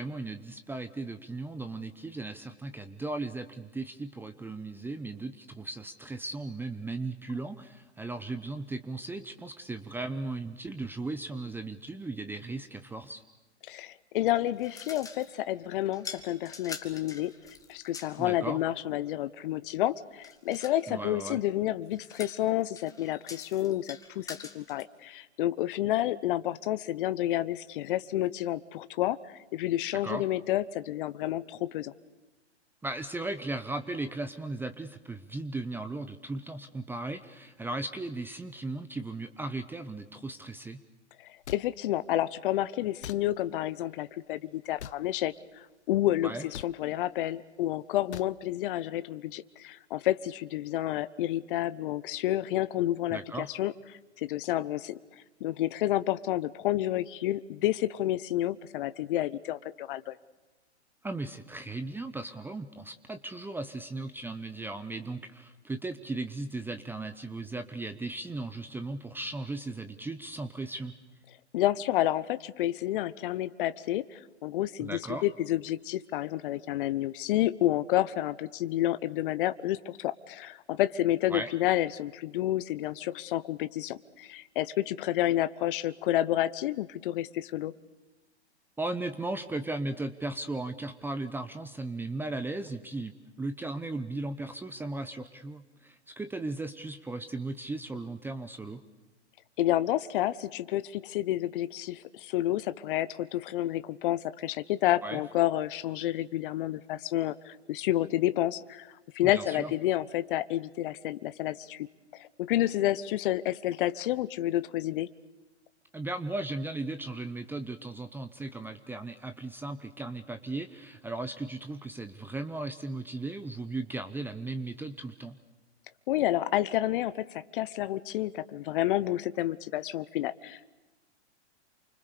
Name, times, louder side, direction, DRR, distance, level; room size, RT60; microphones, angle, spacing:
voice 1, 0.0-13.2 18.2-18.6 20.9-21.4 30.0-30.2 32.8-40.8 46.2-46.5 53.1-53.5 61.0-70.9 74.8-75.3 81.3-81.5 88.8-98.8 105.0-105.2 109.2-109.7 115.9-125.4, right 2 dB, 5° right, 9 dB, 0.9 m, -37 dB
voice 2, 13.7-17.3 17.7-29.2 29.5-31.9 41.2-45.3 45.9-53.7 54.2-55.0 55.4-60.2 71.5-87.7 99.6-111.9 112.1-115.1 126.1-130.7, left 14 dB, 50° left, 14 dB, 1.0 m, -30 dB
sound 1, 14.2-15.4 15.9-18.2 20.2-20.8 21.9-24.8, left 5 dB, 10° left, 2.2 m, -45 dB
sound 2, 41.4-41.6 43.0-43.2 44.8-45.0 46.5-46.7 48.1-48.3, left 10 dB, 75° left, 0.8 m, -41 dB
29.0 x 25.0 x 6.8 m, 1.1 s
hypercardioid pair, 120°, 34 cm